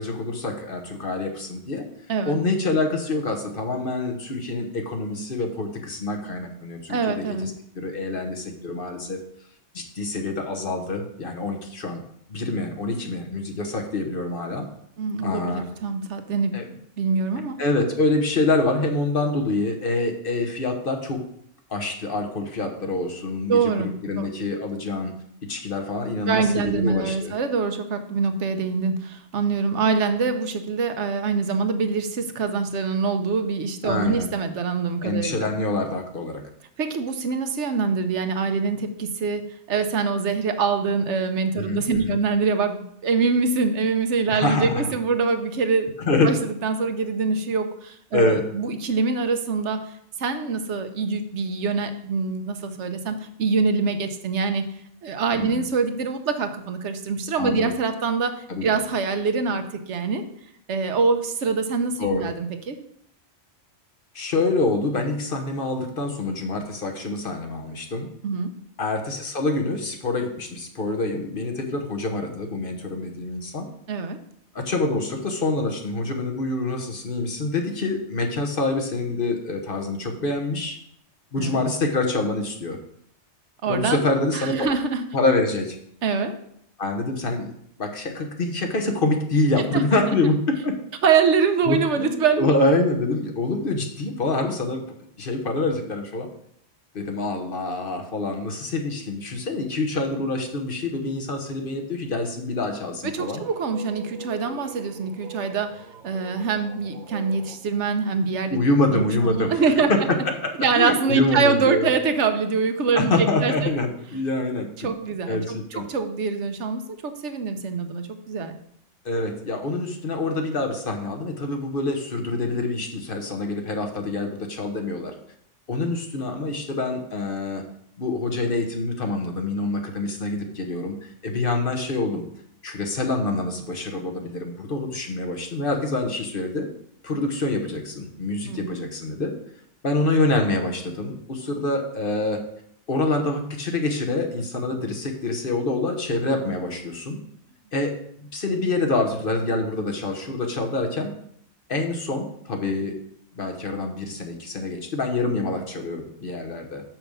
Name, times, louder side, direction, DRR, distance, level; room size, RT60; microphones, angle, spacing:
voice 1, 0.0-1.9 2.2-9.2 9.7-12.0 12.3-14.7 15.2-15.6 16.5-16.7 17.6-21.2 21.7-25.1 25.5-27.3 33.8-34.3 35.0-36.4 41.5-42.2 44.3-44.9 46.0-46.3 48.1-48.4 55.3-55.6 57.4-57.7 58.5-58.7 62.0-62.3 64.1-68.1 68.8-73.7 74.5-80.8 81.3-82.8 83.7-84.7 85.1-85.8 86.8-87.5 87.8-90.8 91.7-92.1 92.4-94.8 95.2-96.3 96.9-103.4 108.5-109.5 109.9-111.9 112.9-115.0 115.3-115.8 119.0-125.1 125.7-127.6 128.0-132.2 132.6-136.7 137.0-139.3 139.8-142.4 142.9-147.2 147.7-151.1 151.7-152.9 153.3-156.8, left 2 dB, 50° left, 4 dB, 1.2 m, -26 dB
voice 2, 6.9-7.5 15.0-16.5 17.0-17.6 23.5-24.3 26.3-35.5 36.8-39.4 39.7-45.9 46.2-49.9 50.2-54.6 55.0-58.3 58.6-60.2 60.7-62.8 68.2-68.5 73.9-74.2 81.4-81.6 83.6-85.1 86.0-86.4 89.7-89.8 91.0-92.6 103.0-108.6 108.9-109.9 110.6-113.7 114.8-118.5 138.5-138.7, right 5 dB, 75° right, 8 dB, 1.1 m, -24 dB
sound 1, 102.8-107.6, right 8 dB, 45° right, 0.9 m, -43 dB
6.1 x 5.1 x 6.5 m, 0.69 s
omnidirectional pair, 1.2 m